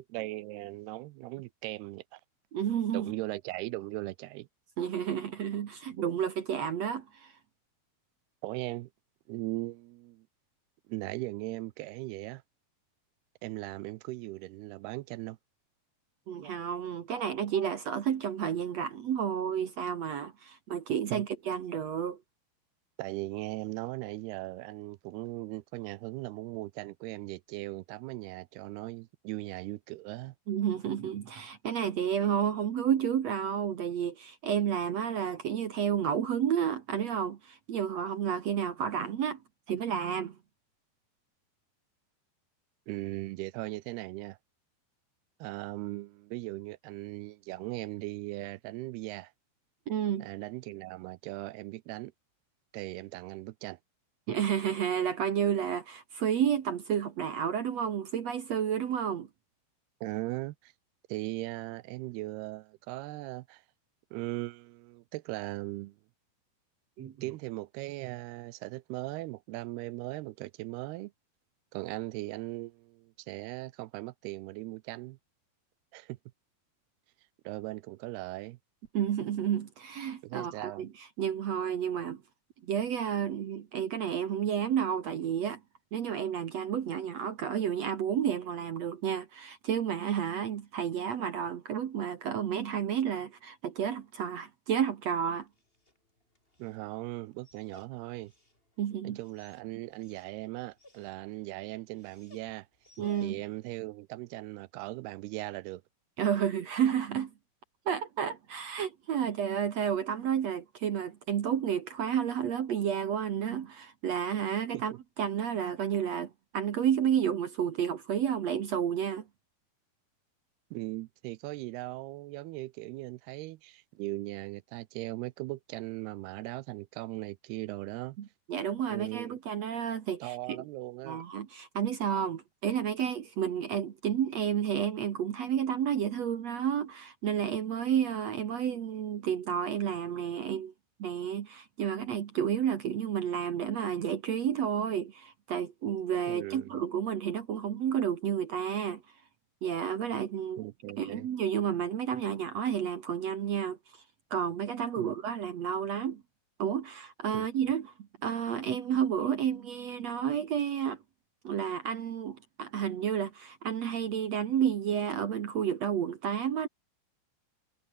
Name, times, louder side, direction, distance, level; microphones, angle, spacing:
voice 1, 0.0-2.2 2.9-4.5 8.4-8.9 9.3-10.3 10.9-12.4 13.4-15.4 21.1-21.3 23.0-30.4 42.9-44.4 45.4-49.3 50.2-52.1 52.7-53.8 60.0-60.7 61.1-63.6 64.1-66.0 67.2-71.1 71.7-75.2 75.9-76.2 77.5-78.6 80.2-80.9 96.6-98.3 99.0-102.7 103.2-105.8 114.7-115.0 120.7-128.2 128.9-129.4 130.2-131.2 146.3-146.7 150.6-151.3 155.0-155.2 157.3-157.5, right 19 dB, 85° right, 2.7 m, -39 dB
voice 2, 2.5-3.1 4.8-7.4 16.3-22.2 30.5-39.4 39.7-40.4 49.9-50.3 54.3-59.3 67.0-67.1 78.9-82.2 82.6-85.6 85.9-95.5 98.8-99.2 103.0-103.4 106.2-107.3 107.9-114.9 115.2-119.3 128.2-130.6 131.0-140.7 141.0-149.0 149.6-150.6 151.0-154.0 154.3-156.2 156.6-157.9 158.2-161.0 161.4-166.7, right 9 dB, 60° right, 1.9 m, -31 dB
Dog, 95.4-103.7, left 1 dB, 15° left, 5.8 m, -61 dB
omnidirectional pair, 4.6 m